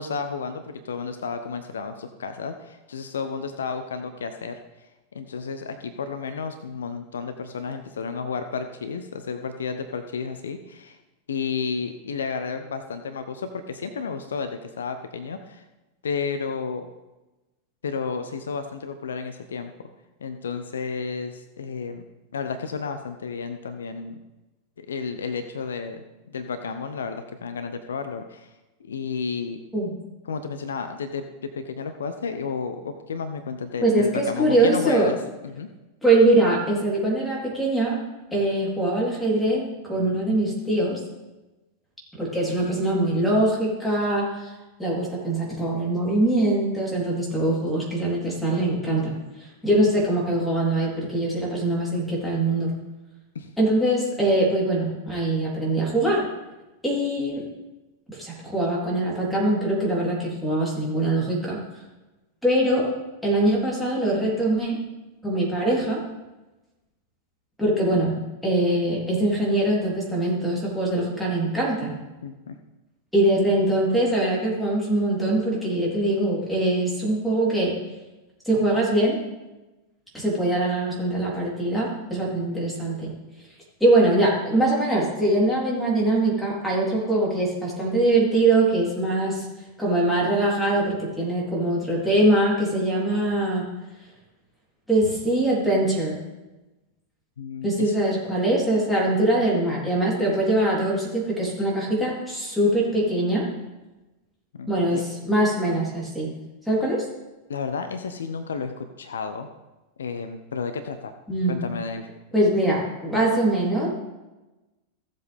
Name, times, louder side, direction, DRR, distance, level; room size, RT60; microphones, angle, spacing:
voice 1, 0.0-11.0 11.3-15.6 16.0-16.9 17.8-19.7 20.2-22.0 22.3-24.2 24.8-28.5 28.9-29.6 30.3-35.2 35.4-35.7 53.3-53.5 72.2-72.6 97.4-98.0 104.6-105.0 107.5-109.5 110.0-111.1 111.5-112.1, left 5 dB, 65° left, 8 dB, 0.7 m, -32 dB
voice 2, 33.8-35.1 36.0-38.0 38.3-41.0 42.2-44.5 44.8-49.1 49.6-52.7 53.6-56.3 56.8-57.4 58.1-61.6 62.4-62.8 63.2-64.8 65.2-66.0 67.6-71.9 73.1-77.7 78.4-79.2 80.1-83.1 83.8-89.5 89.8-93.6 94.9-96.2 97.6-103.4 104.7-106.3 106.7-107.0 111.3-111.6 112.3-113.9, right 1 dB, ahead, -5 dB, 3.8 m, -22 dB
15.5 x 7.5 x 3.6 m, 1.1 s
figure-of-eight pair, 90°, 0 cm